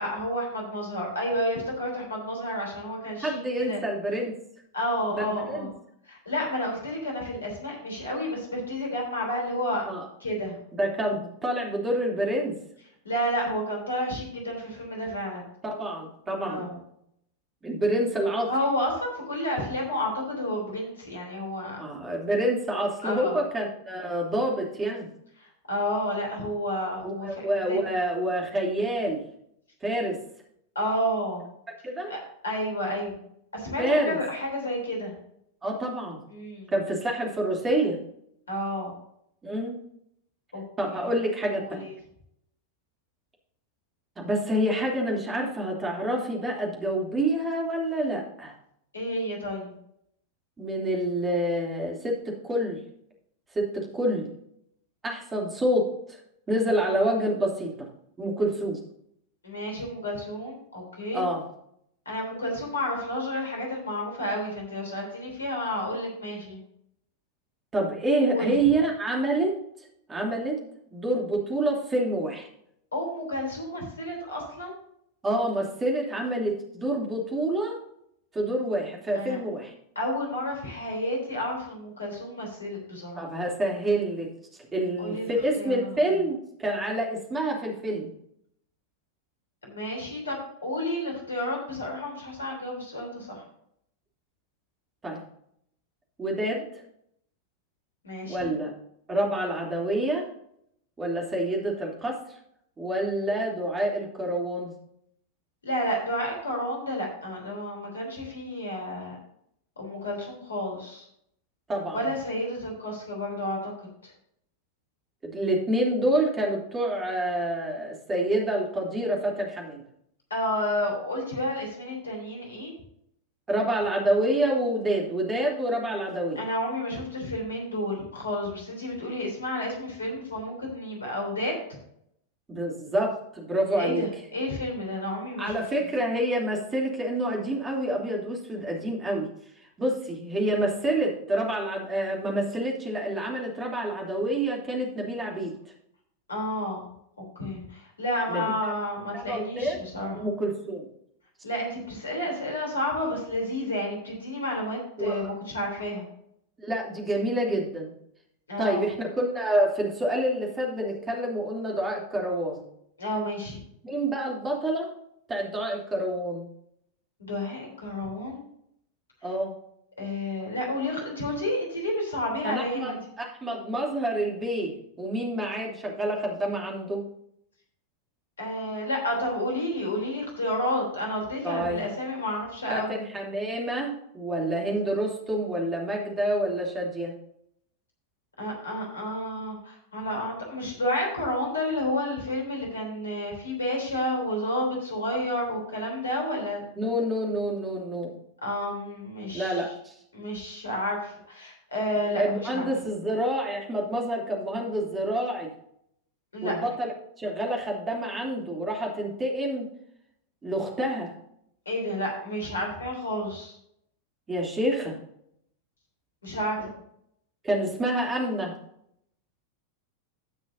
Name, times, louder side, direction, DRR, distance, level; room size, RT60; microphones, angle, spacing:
voice 1, 0.0-3.8 4.7-5.7 6.1-9.8 10.2-10.6 13.0-15.4 16.4-16.8 18.5-21.8 23.0-23.4 25.4-27.4 27.7-27.9 30.7-31.4 32.1-33.2 33.5-35.2 36.3-36.7 38.5-38.9 40.5-41.1 41.6-41.9 48.9-49.7 59.4-61.2 62.0-66.6 68.3-68.5 72.9-74.8 79.1-79.4 79.9-83.2 85.0-85.3 85.6-86.0 89.6-93.4 98.0-98.5 105.6-109.2 109.8-111.1 111.9-113.7 114.0-114.1 120.3-122.7 126.3-131.5 133.8-135.6 146.3-146.8 147.3-150.2 151.4-156.0 158.5-158.9 163.0-163.6 167.2-168.4 170.0-173.0 178.4-182.9 188.4-196.6 198.4-199.6 200.1-202.7 206.3-206.5 211.6-213.6 216.2-216.7, left 1 dB, 70° left, 1 dB, 3.3 m, -31 dB
voice 2, 3.2-4.3 5.1-5.7 9.8-10.0 10.8-12.6 15.6-16.7 17.6-18.5 21.8-25.1 27.0-29.2 29.8-30.2 31.8-32.1 33.8-34.2 35.6-36.2 36.7-38.0 39.4-39.8 40.8-41.9 44.2-48.5 50.6-52.8 53.5-54.3 55.0-55.9 56.5-57.9 58.2-58.8 61.1-61.4 67.7-69.6 70.1-70.6 70.9-72.5 75.2-77.8 78.3-79.7 83.2-84.3 84.7-88.1 95.0-95.2 96.2-96.8 98.2-98.7 99.1-100.3 101.0-102.2 102.8-104.7 111.7-112.1 115.2-119.8 123.5-126.4 132.5-134.0 135.4-139.3 139.8-145.6 148.3-148.7 149.1-149.8 150.1-150.9 155.0-155.2 156.6-157.9 158.6-162.6 163.8-164.9 165.3-166.5 169.2-169.6 172.4-177.1 181.4-181.8 182.7-187.1 196.8-198.2 199.3-200.0 202.1-205.5 206.4-206.9 207.2-209.7 210.4-211.1 214.3-215.0 217.4-218.5, right 1 dB, 15° right, -1 dB, 2.9 m, -27 dB
16.5 x 6.1 x 2.7 m, 0.71 s
figure-of-eight pair, 90°, 0 cm